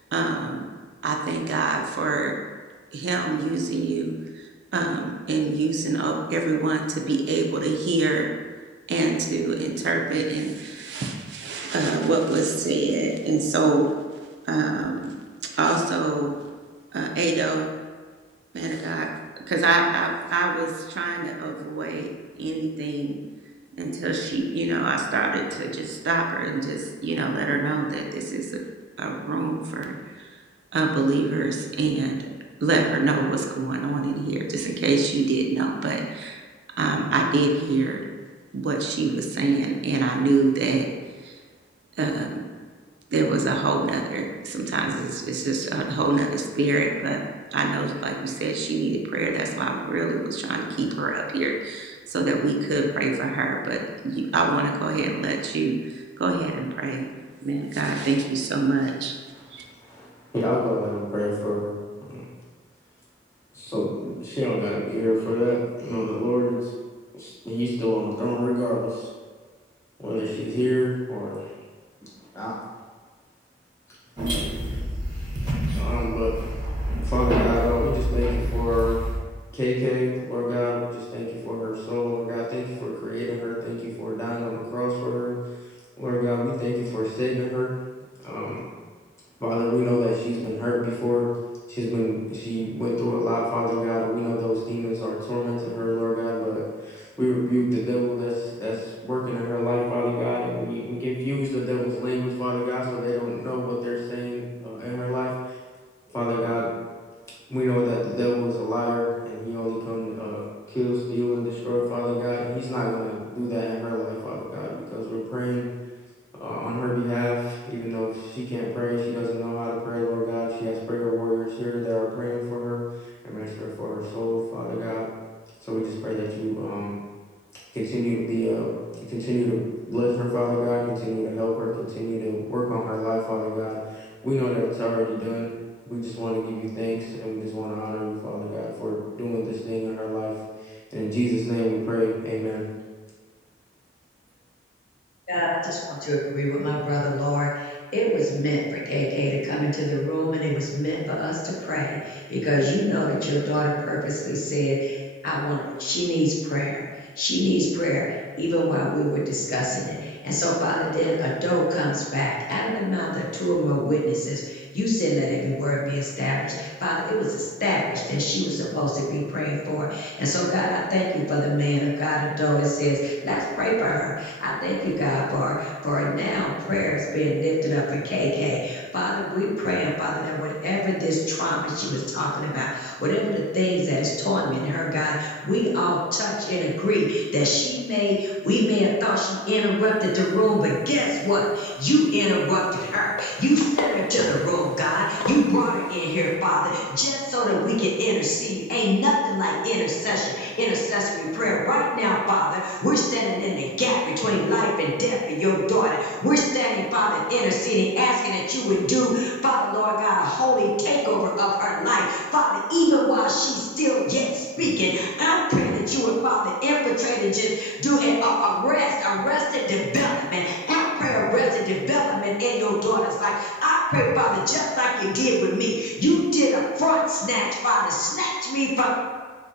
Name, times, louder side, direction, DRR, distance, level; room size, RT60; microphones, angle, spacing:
voice 1, 0.1-0.7 1.0-2.3 2.9-4.5 4.7-8.3 8.9-13.9 14.4-15.1 15.5-16.3 16.9-17.7 18.5-19.1 19.5-22.1 22.4-23.2 23.8-28.6 29.0-30.3 30.7-32.3 32.6-36.4 36.8-38.0 38.5-40.9 41.2-41.4 42.0-42.3 43.1-47.2 47.5-57.1 57.4-59.1 59.5-59.6, right 3 dB, 75° right, 2 dB, 0.4 m, -25 dB
voice 2, 59.8-61.8 62.1-62.3 63.5-66.7 67.1-69.1 70.0-71.5 72.3-72.6 74.6-74.9 75.7-76.6 77.0-79.1 79.5-85.4 86.0-87.7 88.2-88.6 89.4-91.3 91.7-105.6 106.1-106.7 107.5-110.4 110.7-115.7 116.4-125.1 125.6-126.9 127.7-128.7 129.0-129.6 129.9-135.5 135.9-142.6, equal, 15° left, -6 dB, 0.7 m, -27 dB
sound 1, 74.2-79.2, equal, 25° right, 0.7 m, -26 dB
voice 3, 145.3-156.8 157.2-158.1 158.4-228.9, equal, 50° left, -4 dB, 0.7 m, -23 dB
sound 2, 189.8-196.4, left 2 dB, 85° left, 0.4 m, -35 dB
3.7 x 2.5 x 2.6 m, 1.5 s
head